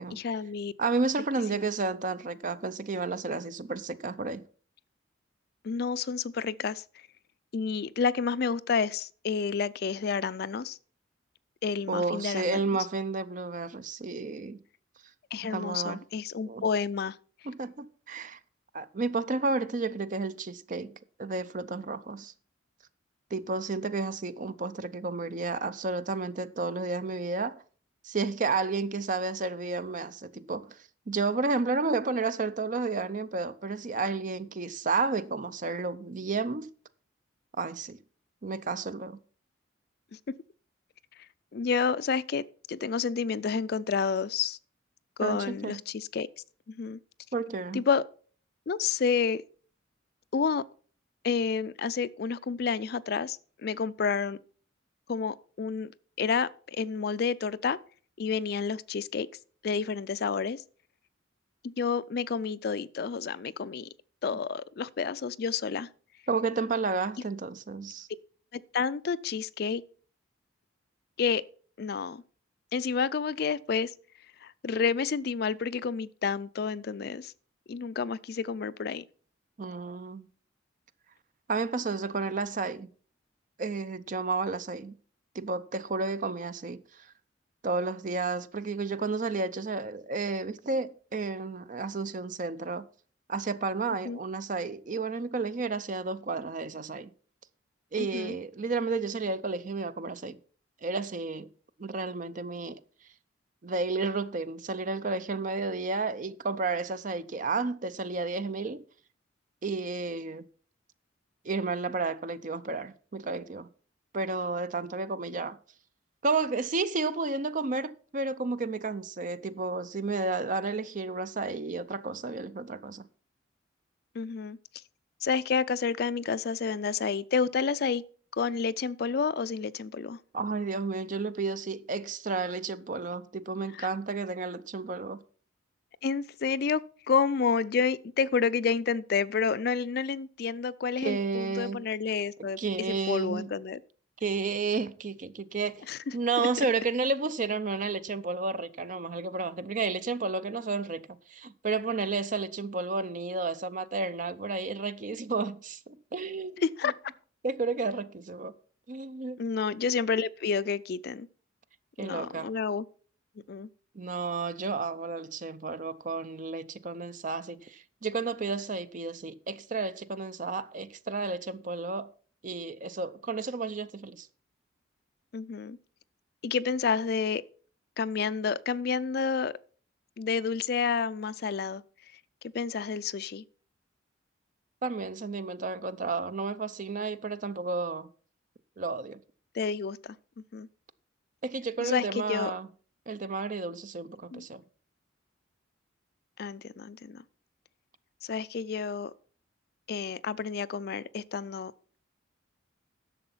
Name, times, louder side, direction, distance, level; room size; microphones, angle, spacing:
voice 1, 0.1-0.7 1.5-1.6 5.6-6.8 7.5-10.8 11.6-12.7 15.3-17.2 41.5-44.6 45.2-46.3 46.7-47.0 47.7-48.0 48.7-49.4 50.3-50.6 51.2-54.4 55.1-55.9 56.2-57.8 58.2-59.3 59.6-60.6 61.6-63.9 64.2-65.9 68.5-69.8 71.2-71.4 71.8-72.2 72.7-73.9 74.4-77.3 77.7-79.0 94.1-94.2 98.0-98.4 124.1-124.6 125.2-128.0 128.3-130.2 133.7-133.9 136.0-142.6 142.9-143.8 145.9-146.5 156.6-156.9 159.4-161.3 162.0-162.8 163.5-163.7 175.3-175.8 176.4-177.4 178.0-179.5 180.2-181.8 182.5-183.4 189.5-190.2 190.5-190.7 191.8-192.5 194.3-194.4 196.4-197.2 198.2-199.1 199.9-201.7, left 5 dB, 55° left, 0.4 m, -29 dB
voice 2, 0.8-4.4 11.9-14.6 15.4-16.0 16.4-16.6 17.5-18.4 18.7-20.9 21.2-22.3 23.3-27.6 28.0-30.8 31.1-36.7 37.6-38.0 38.4-39.2 45.2-45.8 47.3-47.8 64.3-64.4 66.3-68.1 79.6-80.3 81.5-82.9 83.6-85.0 85.3-87.1 87.6-92.9 93.3-97.1 97.9-100.4 100.8-101.5 101.8-102.8 103.6-108.8 109.6-110.5 111.4-113.7 114.1-115.6 116.2-123.1 130.3-135.2 141.0-141.9 142.4-143.5 144.2-145.9 146.1-156.9 157.4-158.6 158.9-159.4 162.0-162.5 163.9-172.1 172.4-174.3 184.8-188.1 188.8-189.2 191.4-192.7 193.1-194.6, right 4 dB, 40° right, 0.5 m, -32 dB
11.0 x 6.9 x 5.5 m
head